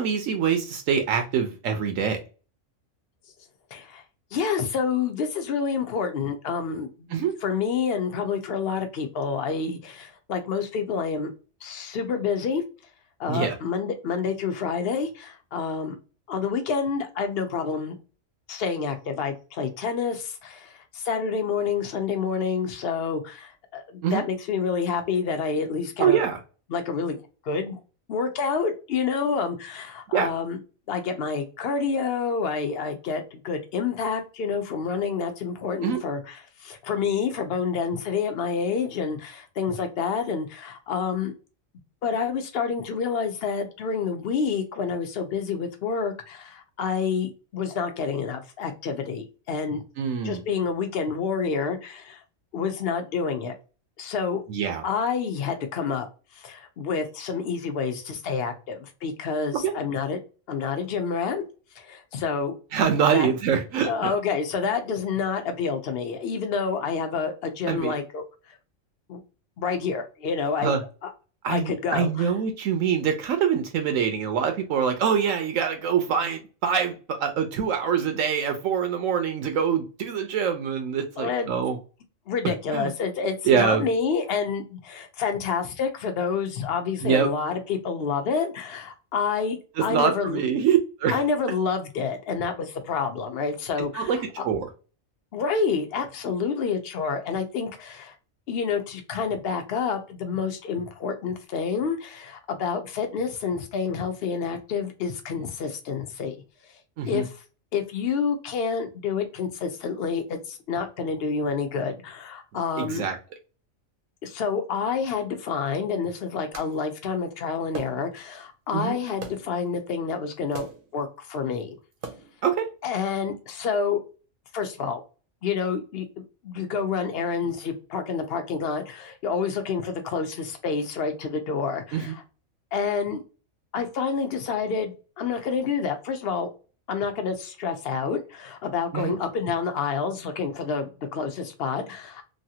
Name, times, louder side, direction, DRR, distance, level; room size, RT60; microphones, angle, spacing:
voice 1, 0.0-2.2 7.1-7.3 13.3-13.6 24.0-24.2 26.0-26.4 30.1-30.3 35.8-36.0 50.0-50.4 54.5-54.8 59.5-59.7 62.7-64.1 67.7-67.9 70.6-70.8 71.4-81.8 82.7-82.9 83.4-83.9 87.0-87.3 89.8-91.2 93.8-94.2 94.4-94.7 107.0-107.2 112.8-113.2 118.7-119.0 122.4-122.7 131.9-132.1 138.9-139.2, right 7 dB, 80° right, 6 dB, 1.0 m, -24 dB
voice 2, 3.7-4.0 4.3-11.3 11.6-12.6 13.2-16.0 16.3-18.0 18.5-26.2 26.7-27.2 27.4-27.8 28.1-30.6 30.9-41.3 42.0-49.8 50.2-52.2 52.5-53.5 54.0-54.4 54.8-56.1 56.4-60.2 60.5-61.4 61.8-62.5 62.9-63.3 63.8-68.2 69.1-69.2 69.6-70.7 71.0-71.1 71.5-72.1 81.2-81.5 82.3-90.4 91.1-94.5 95.3-98.1 98.5-106.4 107.1-107.3 107.7-113.0 114.2-120.7 120.9-121.7 122.8-124.0 124.5-125.0 125.4-132.2 132.7-133.2 133.7-136.5 136.9-142.3, left 5 dB, 55° left, 6 dB, 0.8 m, -28 dB
sound 1, 116.5-116.8 117.7-118.2 119.2-119.6 120.5-121.0 121.9-122.4, right 4 dB, 50° right, 0.7 m, -39 dB
3.1 x 2.5 x 2.8 m, 0.34 s
omnidirectional pair, 1.4 m